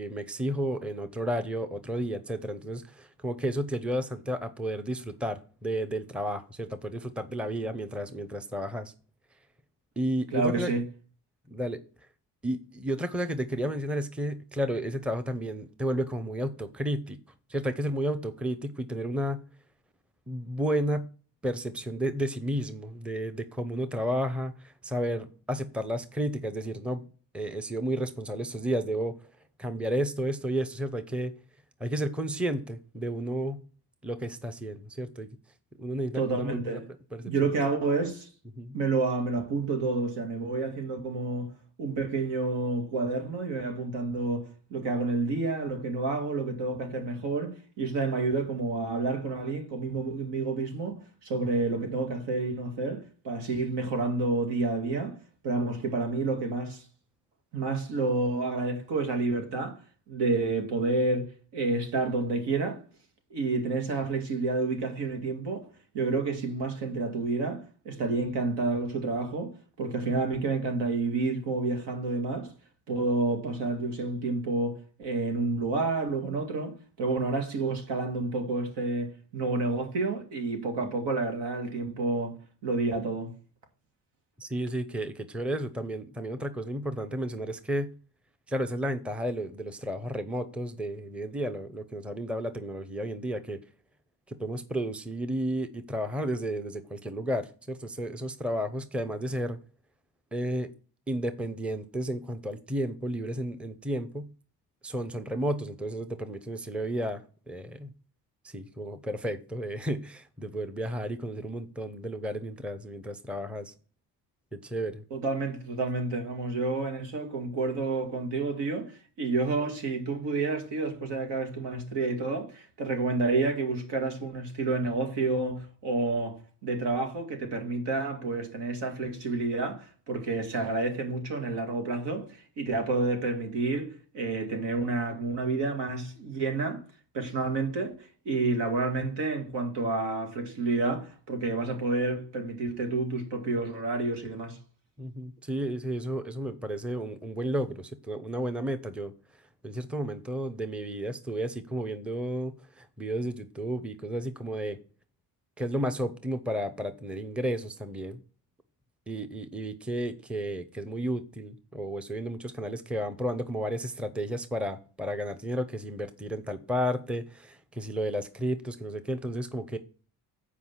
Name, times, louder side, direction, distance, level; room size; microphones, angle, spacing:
voice 1, 0.0-8.9 10.0-10.7 11.5-11.8 12.4-17.2 17.5-19.4 20.3-21.1 21.4-27.0 27.3-29.2 29.6-31.3 31.8-33.6 34.0-35.3 35.8-36.8 37.1-37.6 38.6-38.8 84.4-87.9 88.5-93.6 94.3-99.6 100.3-100.7 101.1-104.3 104.8-107.2 107.5-107.9 108.5-113.7 114.5-115.0 145.0-149.1 149.6-154.8 155.6-158.2 159.1-169.8, equal, 5° right, 0.7 m, -32 dB
voice 2, 10.3-10.8 36.2-36.8 37.2-38.3 38.7-41.5 41.8-50.9 51.2-55.2 55.4-56.8 57.5-59.8 60.1-62.8 63.3-65.6 65.9-69.5 69.8-72.5 72.9-83.3 115.1-136.8 137.1-144.6, right 3 dB, 75° right, 2.3 m, -29 dB
7.9 x 5.0 x 7.2 m
cardioid pair, 120°, 41 cm